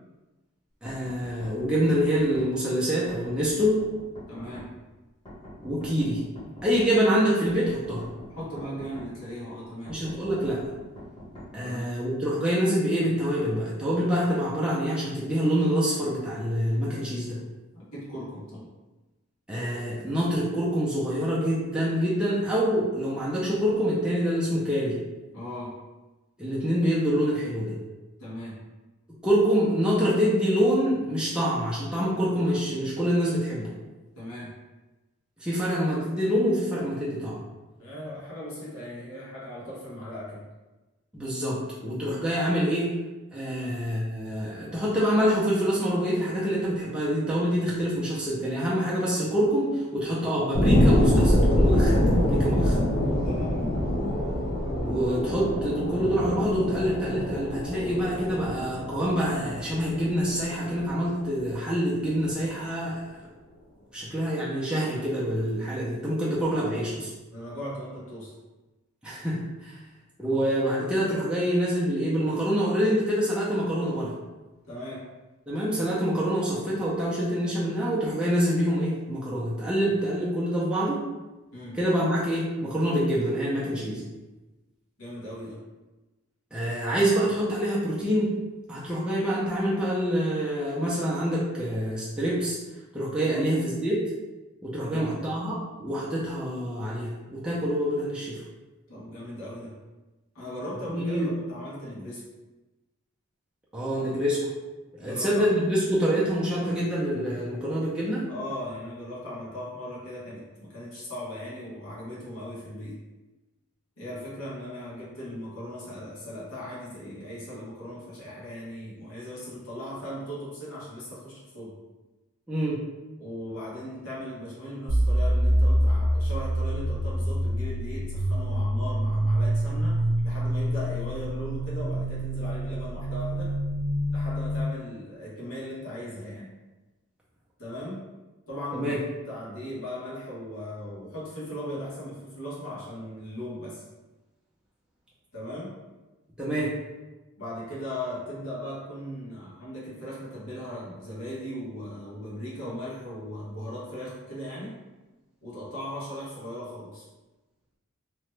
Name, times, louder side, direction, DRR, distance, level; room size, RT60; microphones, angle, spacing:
voice 1, 0.8-3.8 5.6-6.2 6.6-8.1 9.9-10.7 11.5-17.4 19.5-25.0 26.4-27.8 29.2-33.7 35.4-37.4 41.1-42.9 43.3-52.9 54.8-63.1 63.9-66.9 69.0-69.8 70.2-74.1 75.5-81.0 81.7-84.0 86.5-88.4 88.7-92.6 92.9-94.0 94.6-98.4 100.9-101.3 103.7-104.5 105.0-108.2 122.5-122.8 138.7-139.0 146.4-146.7, equal, 5° right, -8 dB, 0.5 m, -26 dB
sound 1, 0.9-2.5 3.1-4.7 5.3-6.9 7.5-9.1 9.9-11.5, equal, 20° left, 1.0 m, -44 dB
voice 2, 4.3-4.7 8.3-10.0 11.6-11.9 17.7-18.7 25.3-25.7 28.2-28.6 34.1-34.5 37.8-40.4 43.5-43.7 53.2-54.0 66.4-67.0 67.3-68.3 74.7-75.1 81.5-81.8 85.0-85.6 93.2-93.4 94.8-95.1 98.9-99.7 100.3-102.2 105.0-105.5 108.3-113.0 114.0-121.7 123.2-133.5 134.1-136.5 137.6-138.0 138.5-139.0 139.3-143.9 145.3-145.7 147.4-154.8 155.4-157.1, equal, 75° left, -7 dB, 1.1 m, -38 dB
sound 2, 50.5-61.5 62.0-62.1, equal, 55° left, 0.7 m, -25 dB
sound 3, 124.9-134.6, equal, 65° right, 0.5 m, -26 dB
2.9 x 2.2 x 3.1 m, 1.1 s
head